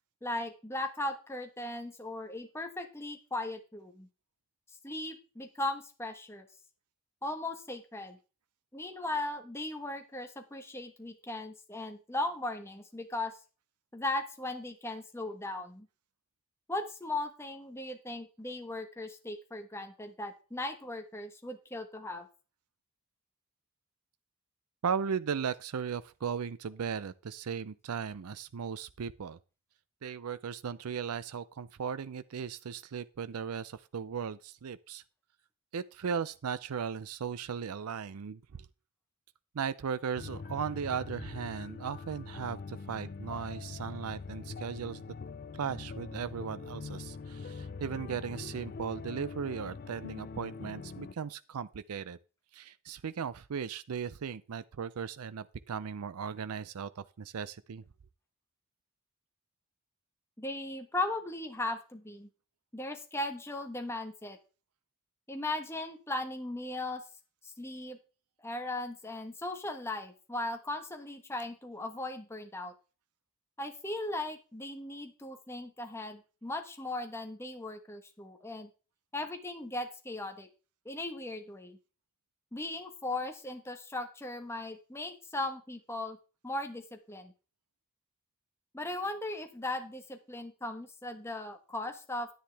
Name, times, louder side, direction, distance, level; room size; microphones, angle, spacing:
voice 1, 0.2-4.1 4.8-6.5 7.2-8.2 8.7-13.4 13.9-15.9 16.7-22.3 60.4-62.3 62.7-64.4 65.3-67.0 67.4-68.0 68.4-72.7 73.6-78.7 79.1-80.5 80.8-81.8 82.5-86.2 86.4-87.3 88.7-92.3, left 2 dB, 10° left, 1.2 m, -38 dB
voice 2, 24.8-29.4 30.0-35.0 35.7-38.4 39.5-45.0 45.6-52.2 52.5-57.8, right 6 dB, 85° right, 0.5 m, -37 dB
sound 1, 40.2-51.1, left 4 dB, 40° left, 0.4 m, -43 dB
10.0 x 9.8 x 3.4 m
head